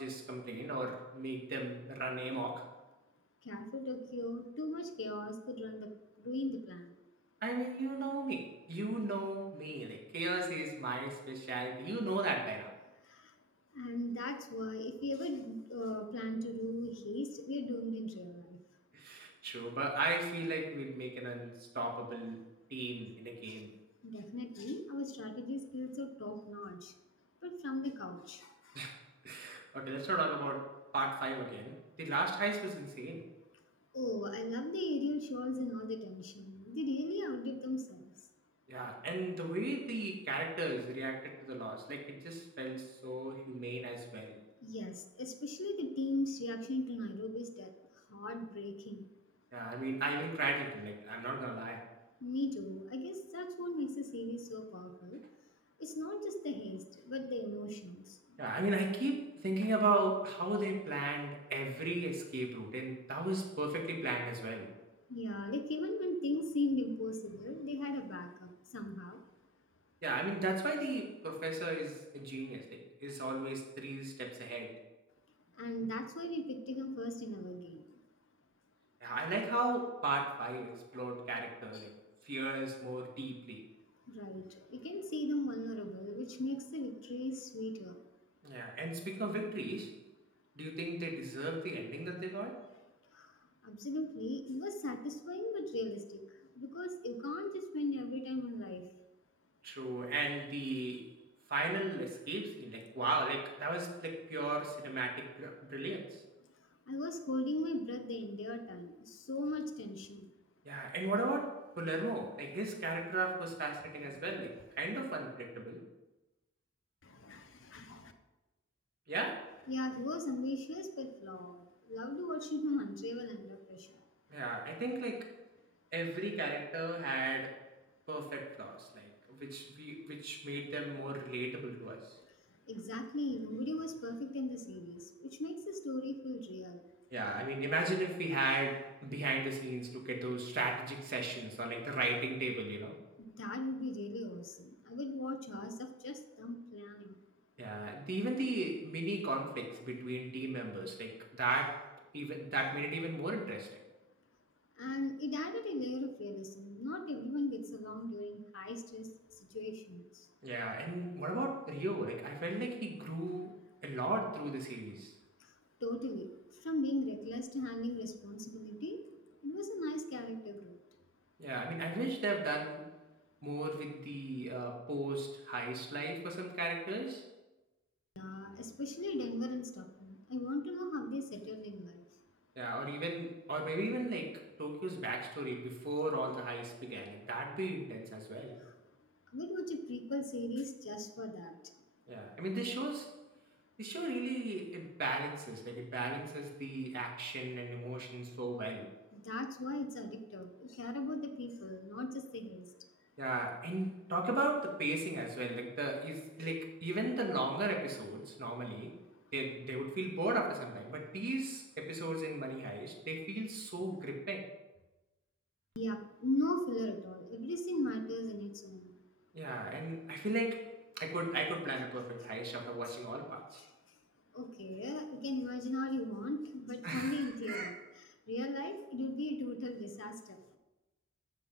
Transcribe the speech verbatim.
just complain or make them run amok. Careful, Tokyo. Too much chaos could run the, ruin the plan. I mean, you know me. You know me. Like, chaos is my specialty. You know that by now. And that's why, if we ever uh, plan to do haste, we are doomed in real life. True, but I feel like we'll make an unstoppable team in a game. Definitely, our strategy skills are top notch, but from the couch. Okay, let's not talk about part five again. The last heist was insane. Oh, I love the aerial shots and all the tension. They really outdid themselves. Yeah, and the way the characters reacted to the loss, like it just felt so humane as well. Yes, especially the team's reaction to Nairobi's death. Heartbreaking. Yeah, I mean, I even cried it, like, I'm not gonna lie. Me too. I guess that's what makes the series so powerful. It's not just the haste, but the emotions. Yeah, I mean, I keep thinking about how they planned every escape route, and that was perfectly planned as well. Yeah, like even when things seemed impossible, they had a backup somehow. Yeah, I mean, that's why the professor is a genius. Like, he's always three steps ahead. And that's why we picked him first in our game. Yeah, I like how part five explored character, like, fears more deeply. Right. We can see them vulnerable, which makes the victory sweeter. Yeah, and speaking of victories, do you think they deserve the ending that they got? Absolutely. It was satisfying but realistic. Because you can't just win every time in life. True, and the final escape scene, like wow, like that was like pure cinematic br- brilliance. I was holding my breath the entire time. So much tension. Yeah, and what about Palermo? Like his character arc was fascinating as well, like kind of unpredictable. Yeah, Yeah, he was ambitious but flawed. Loved watching him unravel under pressure. yeah. I think like every character had perfect flaws, like which we which made them more relatable to us. Exactly, nobody was perfect in the series, which makes the story feel real. Yeah, I mean, imagine if we had behind the scenes look at those strategic sessions on like the writing table, you know. That would be really awesome. I would watch hours of just them planning. Yeah, the, even the mini conflicts between team members, like that, even that made it even more interesting. And it added a layer of realism. Not everyone gets along during high stress situations. Yeah, and what about Rio? Like, I felt like he grew a lot through the series. Totally. From being reckless to handling responsibility, it was a nice character growth. Yeah, I mean, I wish they've done more with the uh, post heist life for some characters. Uh, especially Denver and Stockton. I want to know how they settled in life. Yeah, or even, or maybe even like Tokyo's backstory before all the heist began. Like, that'd be intense as well. I would watch a prequel series just for that. Yeah, I mean, this shows, this show really it balances, like it balances the action and emotion so well. That's why it's addictive. You care about the people, not just the haste. Yeah, and talk about the pacing as well. Like the is like even the longer episodes normally they they would feel bored after some time, but these episodes in Money Heist they feel so gripping. Yeah, no filler at all. Everything matters in its own. Yeah, and I feel like I could I could plan a perfect heist after watching all parts. Okay, you can imagine all you want, but only in theory. Real life, it would be a total disaster.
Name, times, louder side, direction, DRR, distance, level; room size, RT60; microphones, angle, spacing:
voice 1, 0.0-2.7 7.4-12.8 18.9-23.7 28.7-29.0 29.2-33.3 38.7-44.4 49.5-51.9 58.4-64.7 70.0-74.8 79.0-81.9 82.2-83.6 88.4-90.0 90.6-92.6 99.6-101.1 101.5-106.2 110.6-115.8 119.1-119.6 124.3-125.3 125.9-127.6 128.1-132.1 137.1-143.0 147.6-153.8 160.4-165.1 171.4-172.9 173.4-177.3 182.6-188.6 192.1-193.2 193.8-198.9 203.2-208.9 209.3-214.5 219.3-220.7 221.0-223.6 226.8-227.7, right 2 dB, 50° right, 2 dB, 2.2 m, -37 dB
voice 2, 3.4-7.0 13.0-13.3 13.7-18.6 23.5-23.6 24.0-26.9 27.4-28.9 33.9-38.1 44.6-47.7 48.1-49.1 52.2-55.2 55.8-58.4 65.1-69.2 75.5-78.0 81.7-81.9 84.1-88.0 93.1-93.4 93.6-96.2 96.5-98.9 106.9-110.3 114.1-114.2 117.0-118.1 119.7-124.0 132.7-136.8 143.2-147.2 154.8-159.1 159.4-160.3 165.4-165.5 165.8-169.0 169.4-170.8 178.2-182.0 188.6-188.7 189.3-191.6 199.1-202.7 206.4-206.6 215.7-218.9 223.6-223.7 224.3-230.4, left 1 dB, 85° left, 7 dB, 1.3 m, -39 dB
14.0 x 7.1 x 5.6 m, 1.0 s
head